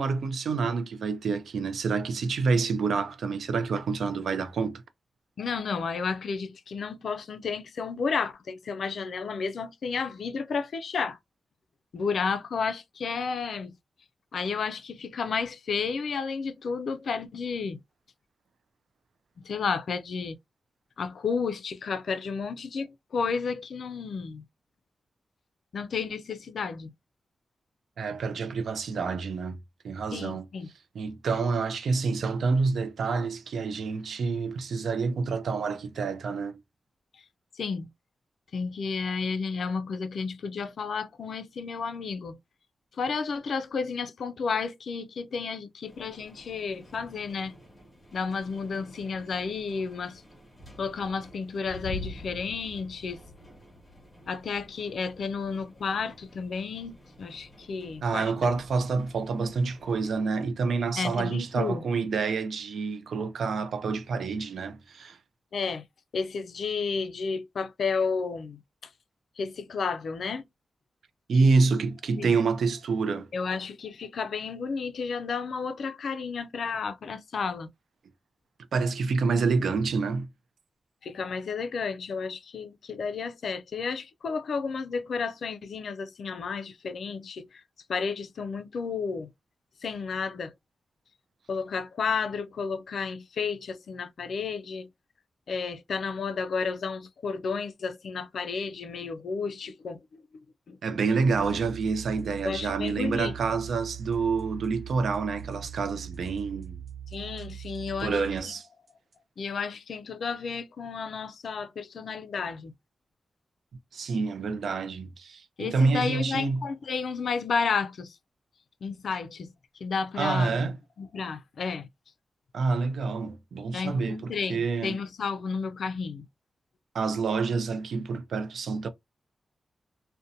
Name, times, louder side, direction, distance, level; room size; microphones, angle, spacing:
voice 1, 0.0-4.8 28.0-29.6 29.8-30.5 30.9-36.6 58.0-65.2 71.3-73.3 78.7-80.3 100.8-106.8 108.0-108.7 113.9-116.6 120.2-120.8 122.5-125.0 126.9-128.9, right 4 dB, 80° right, 0.4 m, -28 dB
voice 2, 5.4-11.2 11.9-13.8 14.3-17.8 19.4-20.4 21.0-24.4 25.7-26.9 30.1-30.7 37.5-37.9 38.5-42.4 43.0-47.6 48.1-50.2 50.8-53.2 54.3-58.4 61.0-61.8 65.5-65.8 66.1-68.6 69.4-70.4 72.2-72.3 73.3-77.7 81.0-87.6 87.9-89.3 89.8-90.5 91.5-94.9 95.5-100.2 100.7-100.8 102.4-103.6 107.1-108.2 109.4-112.7 115.6-118.2 118.8-119.5 119.8-120.6 121.0-121.9 123.7-126.3, left 5 dB, 70° left, 0.3 m, -32 dB
sound 1, 45.9-60.2, left 2 dB, 15° left, 1.0 m, -47 dB
simple trap beat with deep bass, 101.3-109.1, right 8 dB, 55° right, 0.7 m, -41 dB
2.5 x 2.1 x 2.6 m
wide cardioid pair, 165°, 0 cm